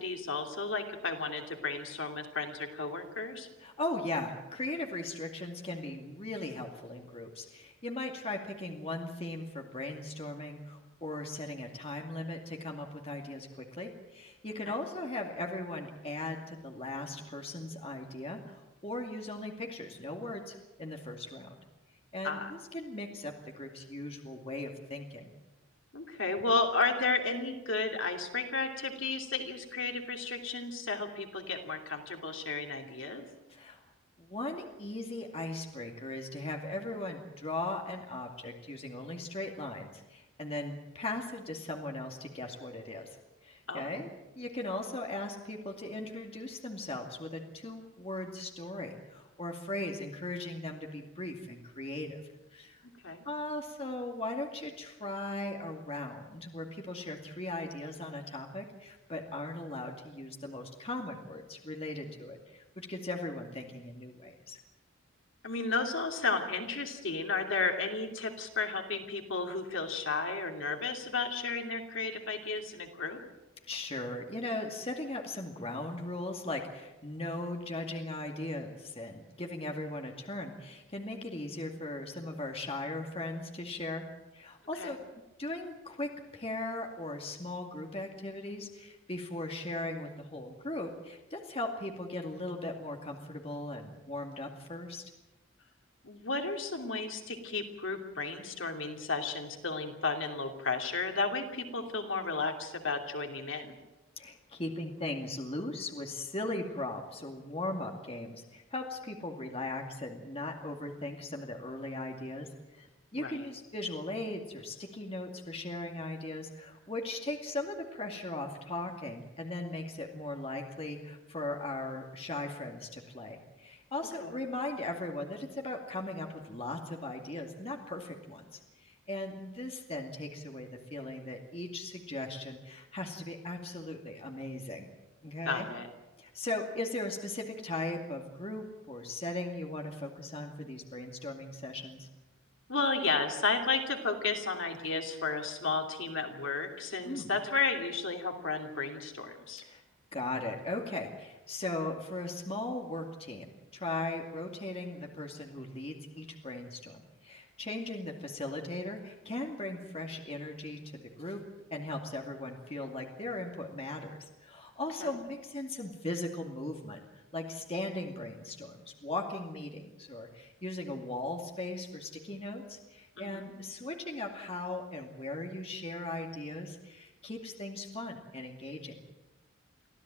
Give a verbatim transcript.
Activities also, like if I wanted to brainstorm with friends or coworkers? Oh, yeah. Creative restrictions can be really helpful in groups. You might try picking one theme for brainstorming or setting a time limit to come up with ideas quickly. You can Okay. also have everyone add to the last person's idea or use only pictures, no words, in the first round. And Ah, this can mix up the group's usual way of thinking. okay. Well, are there any good icebreaker activities that use creative restrictions to help people get more comfortable sharing ideas? One easy icebreaker is to have everyone draw an object using only straight lines and then pass it to someone else to guess what it is. Oh, Okay? You can also ask people to introduce themselves with a two word story or a phrase encouraging them to be brief and creative. okay. Also, why don't you try a round where people share three ideas on a topic but aren't allowed to use the most common words related to it, which gets everyone thinking in new ways. I mean, those all sound interesting. Are there any tips for helping people who feel shy or nervous about sharing their creative ideas in a group? Sure, you know, setting up some ground rules like no judging ideas and giving everyone a turn can make it easier for some of our shyer friends to share. Also, Okay. doing quick pair or small group activities before sharing with the whole group does help people get a little bit more comfortable and warmed up first. What are some ways to keep group brainstorming sessions feeling fun and low pressure? That way people feel more relaxed about joining in. Keeping things loose with silly prompts or warm up games helps people relax and not overthink some of the early ideas. You can Right. use visual aids or sticky notes for sharing ideas, which takes some of the pressure off talking and then makes it more likely for our shy friends to play. Also, Okay. remind everyone that it's about coming up with lots of ideas, not perfect ones. And this then takes away the feeling that each suggestion has to be absolutely amazing. Got Okay? it. So, is there a specific type of group or setting you want to focus on for these brainstorming sessions? Well, yes, I'd like to focus on ideas for a small team at work since Hmm. that's where I usually help run brainstorms. Got it. Okay. So for a small work team, try rotating the person who leads each brainstorm. Changing the facilitator can bring fresh energy to the group and helps everyone feel like their input matters. Also, Okay. mix in some physical movement, like standing brainstorms, walking meetings, or using a wall space for sticky notes. And Hmm. switching up how and where you share ideas keeps things fun and engaging.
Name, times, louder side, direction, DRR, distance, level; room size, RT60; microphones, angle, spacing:
voice 1, 0.0-3.5 14.7-14.8 22.2-22.5 25.9-33.2 43.7-44.0 53.0-53.2 65.4-73.2 84.8-84.9 96.0-103.7 113.2-113.4 124.2-124.3 135.4-135.9 142.7-149.6 165.0-165.2 173.2-173.5, left 4 dB, 70° left, 4 dB, 2.9 m, -33 dB
voice 2, 3.6-21.6 22.1-25.3 33.5-33.8 34.2-43.2 43.4-44.1 44.4-52.2 52.5-52.9 53.2-64.6 73.7-84.0 84.3-95.0 104.2-134.9 135.2-135.7 136.2-142.1 147.0-147.3 149.6-149.8 150.1-161.4 161.7-179.0, left 2 dB, 30° left, 2 dB, 2.3 m, -38 dB
25.0 x 16.0 x 9.0 m, 1.0 s
head